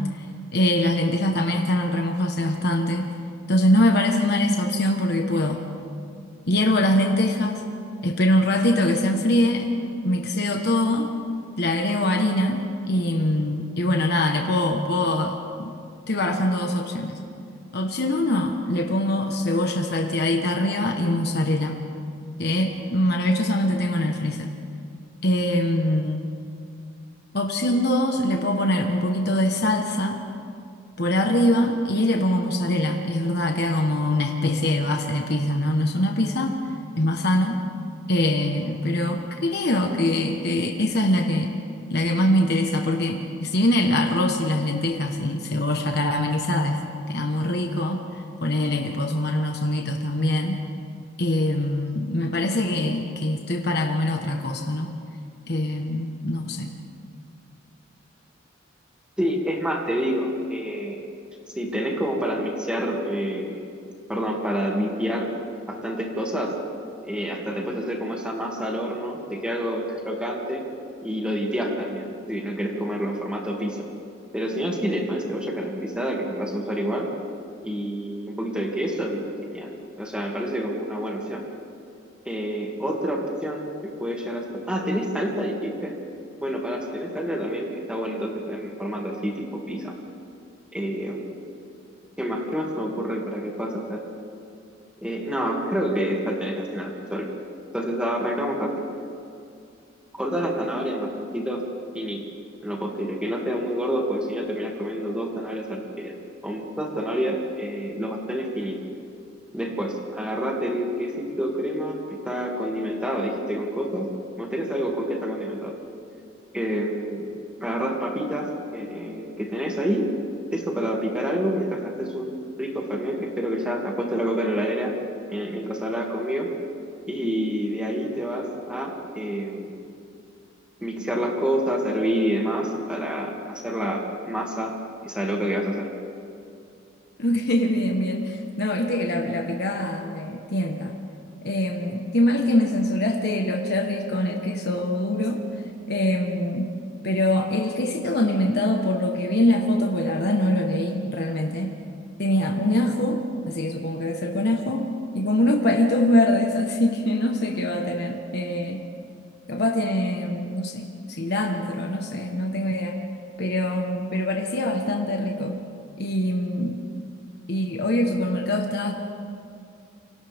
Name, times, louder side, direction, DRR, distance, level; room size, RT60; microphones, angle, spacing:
voice 1, 0.5-3.1 3.5-5.6 6.5-7.6 8.0-9.7 10.0-11.1 11.6-15.7 16.1-17.2 17.7-21.8 22.4-24.5 25.2-26.2 27.3-30.2 31.0-36.6 37.0-37.6 38.1-41.5 41.9-46.8 47.1-48.0 48.4-50.6 51.2-54.9 55.5-56.7 137.2-141.0 141.4-145.4 145.9-146.7 147.0-151.8 152.2-154.9 155.1-158.8 159.5-163.0 163.4-165.6 166.0-166.8 167.5-168.9, left 1 dB, 60° left, 3 dB, 1.4 m, -23 dB
voice 2, 59.2-61.0 61.6-63.7 64.1-65.3 65.7-66.6 67.0-70.6 71.0-73.9 74.3-77.1 77.6-81.4 82.2-86.0 86.4-89.9 90.7-91.4 92.2-94.0 95.0-97.3 97.7-98.7 100.2-101.6 101.9-102.2 102.6-106.1 106.4-108.8 109.5-114.1 114.4-115.7 116.5-117.3 117.6-120.1 120.5-124.9 125.3-126.5 127.1-129.8 130.8-135.9, equal, 5° right, -1 dB, 2.5 m, -28 dB
29.0 x 24.5 x 3.6 m, 2.5 s
head